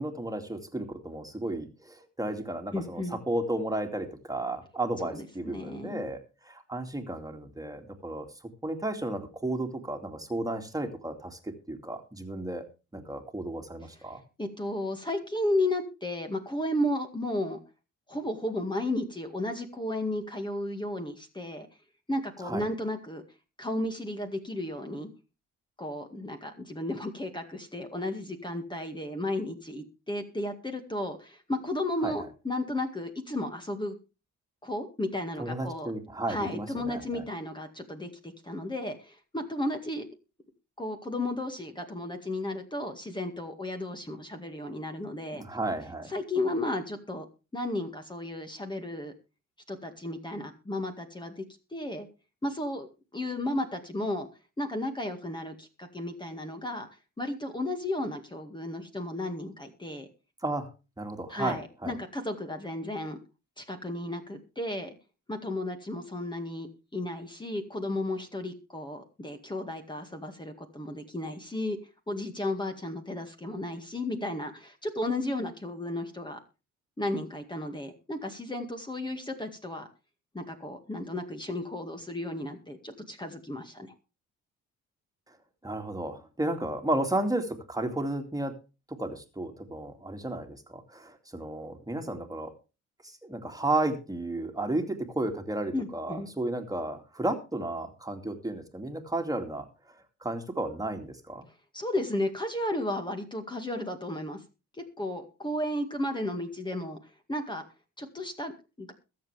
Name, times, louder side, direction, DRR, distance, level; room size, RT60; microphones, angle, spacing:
voice 1, 0.0-8.3 8.6-12.6 12.9-14.2 22.4-22.6 32.0-32.1 35.4-37.2 45.3-46.1 60.4-60.7 61.0-61.9 85.3-85.4 85.6-88.5 89.0-92.5 93.0-101.4, right 1 dB, 10° right, 5 dB, 2.5 m, -33 dB
voice 2, 2.7-3.2 5.0-6.0 14.4-17.6 18.1-21.7 22.1-23.2 23.6-25.1 25.8-34.0 34.6-35.9 36.3-40.1 40.8-45.4 46.1-47.3 47.5-49.1 49.7-51.4 51.7-52.1 52.4-52.9 53.1-54.3 54.6-56.9 57.2-60.1 61.3-63.2 63.6-64.9 65.3-71.8 72.1-76.4 77.0-79.9 80.3-83.9 95.7-96.3 101.7-104.4 104.7-107.0 107.3-107.6 108.0-108.5 108.8-108.9, left 1 dB, 15° left, 5 dB, 2.1 m, -33 dB
22.0 x 7.6 x 3.4 m, 0.31 s
cardioid pair, 90°, 30 cm